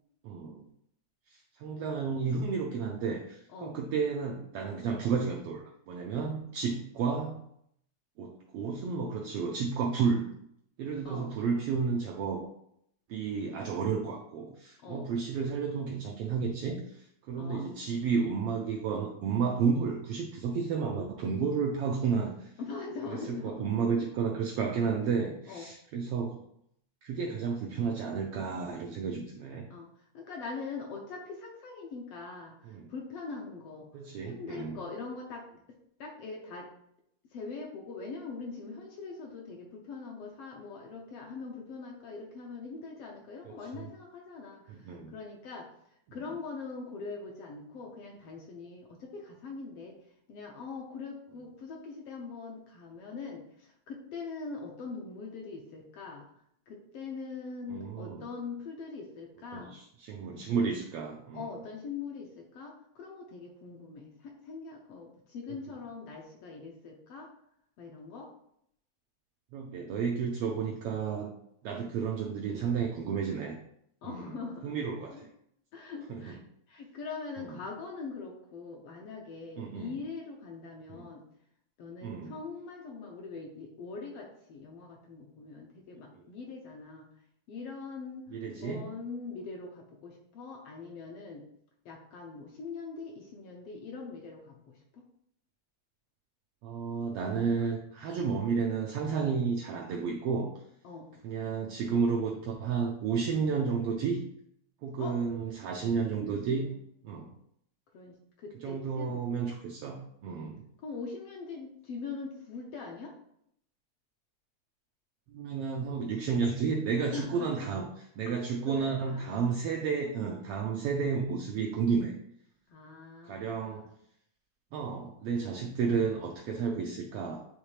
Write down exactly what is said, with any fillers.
음, 상당히 흥미롭긴 한데, 그럼 어, 그때는 나는 그냥 두 가지가 떠올라. 뭐냐면 집과 옷, 옷은 뭐 그렇지, 뭐 집과 불. 예를 들어서 어, 불을 피우는 작업이 아주 어려울 것 같고, 뭐 어, 불씨를 살려두면 괜찮긴 하겠지. 그런데 이제 어. 집이 움막이건 움막 동굴 구십구 세기쯤 아마 동굴을 파거나 맞아, 그랬을 거, 맞아. 움막을 짚거나 그랬을 것 같긴 한데, 어, 그래서 그게 가장 불편하지 않을까 이런 생각이 좀 드네. 어. 그러니까 나는 어차피 상상이니까 음, 불편한 거, 그렇지. 힘들 음, 거, 이런 거 딱, 딱, 예, 다 제외해보고, 왜냐면 우린 지금 현실에서도 되게 불편한 거 사, 뭐, 이렇게 하면 불편할까, 이렇게 하면 힘들지 않을까, 이런 거 맨날 그렇지. 생각하잖아. 음, 음, 그러니까 그런 음, 거는 고려해보지 않고, 그냥 단순히 어차피 가상인데, 그냥, 어, 그래, 구, 음. 구석기 시대 한번 가면은, 그때는 어떤 동물들이 있을까? 그때는 음, 어떤 풀들이 어떤 있을까? 시- 식물, 식물이 있을까? 어, 음, 어떤 식물이 있을까? 그런 거 되게 궁금해. 사- 생각, 어, 그러게. 지금처럼 날씨가 이랬을까? 막 이런 거? 그러게. 너 얘기를 들어보니까 나도 그런 점들이 상당히 궁금해지네. 어, 음, 흥미로울 것 같아. 그러면은 음, 과거는 그렇고, 만약에 음, 음, 미래로 음, 간다면, 너는 음, 정말 정말 우리 왜 이- 월요같이 영화 같은 거 보면 되게 막 음. 미래잖아. 이런 미래지? 먼 미래로 가보고 싶어? 아니면은 약간 뭐 십 년 뒤, 이십 년 뒤 이런 미래로 가보고 싶어? 어, 나는 아주 먼 미래는 상상이 잘 안 되고 있고, 어. 그냥 지금으로부터 한 오십 년 정도 뒤? 어? 혹은 사십 년 정도 뒤? 음, 그런 시- 그 그때쯤? 정도면 좋겠어. 음. 그럼 오십 년 뒤, 뒤면은 죽을 때 아니야? 그러면은 한 육십 년 뒤 내가 죽고 난 다음 내가 죽고 난 다음 세대 어, 다음 세대의 모습이 궁금해. 가령 아, 어, 내 자식들은 어떻게 살고 있을까?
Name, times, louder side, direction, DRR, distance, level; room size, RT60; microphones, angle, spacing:
voice 1, 0.2-0.7 1.3-7.4 8.2-10.4 10.8-12.5 13.1-22.5 23.1-26.4 27.0-29.7 32.6-32.9 33.9-34.8 43.4-43.9 44.7-45.1 46.1-46.2 57.7-58.2 59.5-61.5 69.5-71.3 71.6-73.6 74.0-75.3 76.1-76.4 77.4-77.5 79.6-79.9 80.9-81.1 82.0-82.4 86.1-86.2 88.3-88.9 96.6-100.5 101.2-104.2 104.8-106.7 107.0-107.3 108.6-110.6 115.3-122.1 123.2-123.9 124.7-127.4, right 5 dB, 80° right, 2 dB, 1.3 m, -32 dB
voice 2, 11.1-11.4 14.8-15.1 17.4-17.7 22.6-23.7 25.5-25.7 29.7-33.9 34.3-35.5 36.0-36.7 37.3-45.7 46.1-50.0 50.3-56.3 56.7-59.8 61.3-67.3 67.8-68.3 74.0-74.8 75.1-75.2 75.7-76.4 76.7-81.2 81.8-87.1 87.5-88.3 88.6-91.5 91.9-95.0 100.8-101.1 105.0-105.2 105.7-106.8 107.9-109.2 110.8-113.1 117.1-117.5 118.3-119.5 122.7-123.9, left 4 dB, 70° left, 0 dB, 1.6 m, -42 dB
9.4 x 3.2 x 3.3 m, 0.71 s
omnidirectional pair, 3.3 m